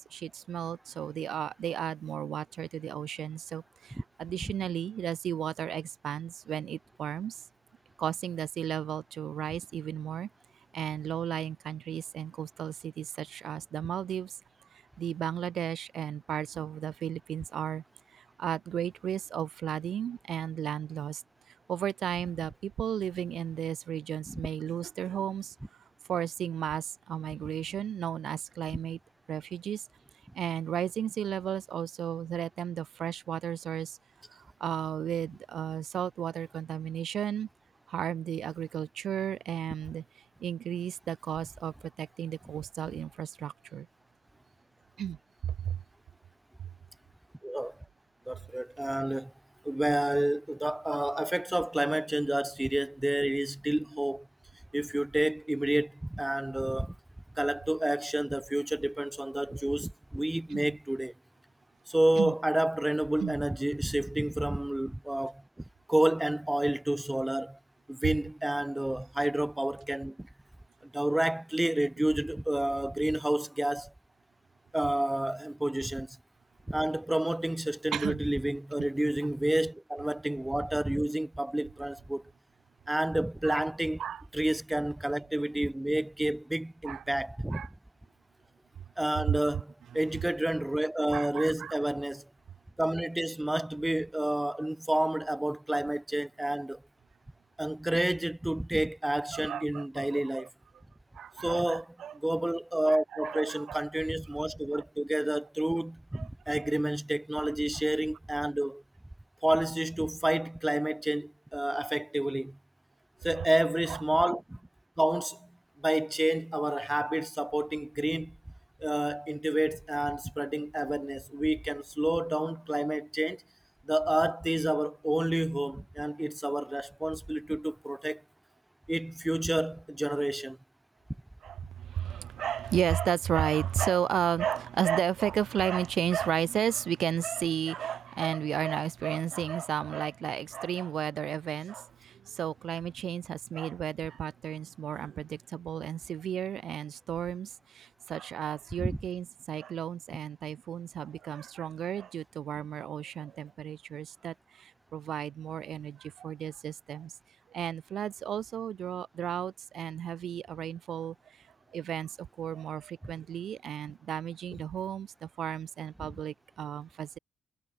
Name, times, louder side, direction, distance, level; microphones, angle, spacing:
voice 1, 0.0-7.4 8.0-10.3 10.7-14.3 14.7-17.8 18.1-21.2 21.7-25.5 26.1-29.0 29.3-29.8 30.3-34.0 34.3-37.5 37.9-40.0 40.4-43.9 45.0-45.2 45.4-45.8 60.5-60.7 62.2-62.3 63.2-63.3 77.9-78.2 83.5-83.6 84.0-84.2 86.8-87.0 87.5-87.7 89.3-89.4 91.1-91.8 99.3-100.5 101.1-102.1 102.9-103.8 104.7-104.8 106.2-106.3 106.6-106.7 107.4-107.5 113.4-113.5 113.9-114.0 131.4-157.1 157.5-161.1 161.7-167.2, right 9 dB, 65° right, 1.5 m, -34 dB
voice 2, 47.4-47.8 48.3-49.3 49.6-54.3 54.7-56.9 57.4-61.1 61.9-65.4 65.9-67.6 67.9-70.3 70.8-73.9 74.7-76.2 76.7-82.2 82.9-84.0 84.3-87.6 89.0-92.2 92.8-96.8 97.6-100.5 101.4-101.9 102.1-108.8 109.4-112.6 113.2-114.6 115.0-115.5 115.8-118.4 118.8-123.4 123.9-128.2 128.9-130.6 148.8-149.0 166.0-166.1, right 1 dB, 10° right, 0.7 m, -29 dB
cardioid pair, 90°, 0 cm